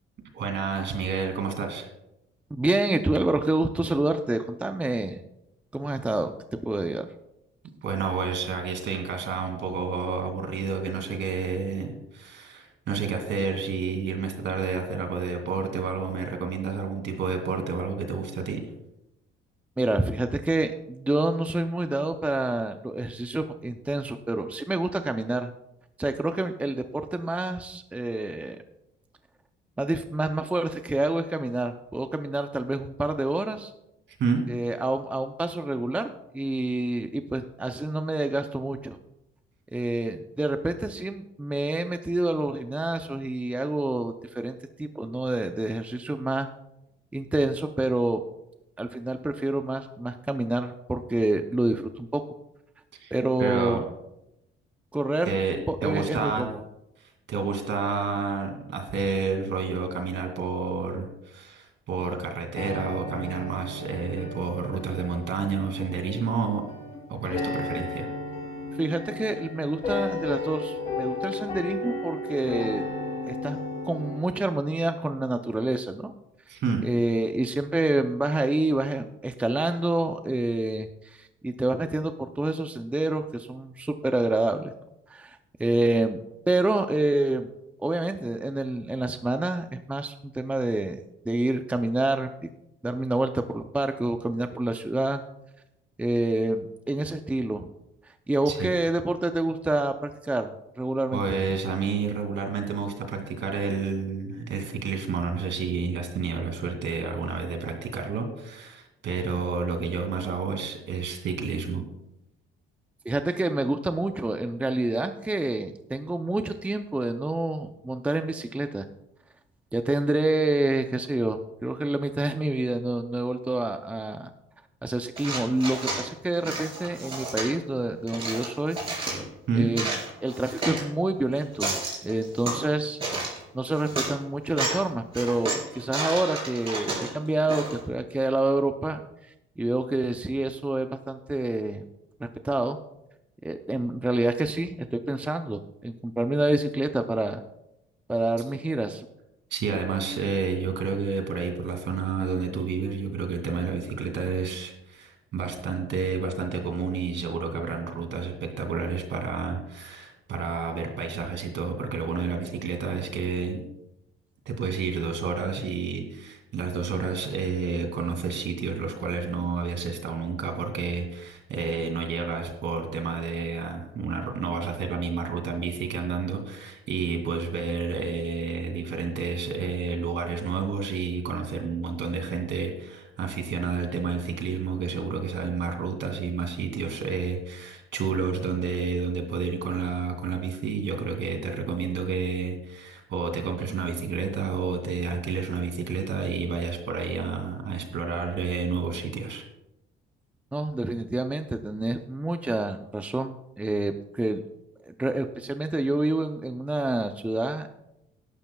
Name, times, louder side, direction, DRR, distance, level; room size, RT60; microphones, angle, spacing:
voice 1, 0.3-1.9 7.8-18.6 34.2-34.4 53.0-53.1 53.4-53.8 55.2-56.5 57.0-66.6 67.1-68.1 76.5-76.8 98.5-98.7 101.1-111.8 129.5-129.7 149.5-163.6 164.5-199.4, right 5 dB, 65° right, 4 dB, 2.4 m, -30 dB
voice 2, 2.5-5.2 5.7-7.0 19.8-25.5 26.0-28.6 29.8-33.7 34.5-39.0 39.7-46.5 47.1-48.2 48.8-52.2 53.1-53.8 54.9-55.3 55.7-56.5 68.8-72.8 73.3-73.6 73.8-76.1 76.8-84.7 85.1-87.5 87.8-92.5 92.8-95.2 96.0-97.7 98.1-101.5 113.1-118.9 119.7-124.3 124.8-128.8 129.5-130.0 130.2-133.0 133.5-139.0 139.6-141.8 142.4-142.8 143.4-147.4 148.1-149.1 200.5-204.4 204.9-207.7, right 2 dB, 5° right, 7 dB, 0.5 m, -28 dB
sound 1, 62.6-74.2, left 2 dB, 35° left, 2.8 m, -33 dB
sound 2, 125.2-126.1 126.4-127.5 128.1-129.2 129.6-130.8 131.4-132.6 133.0-133.4 133.8-134.1 134.5-134.9 135.1-137.8, right 2 dB, 25° right, 4.3 m, -31 dB
18.0 x 11.5 x 2.3 m, 0.87 s
cardioid pair, 140°, 20 cm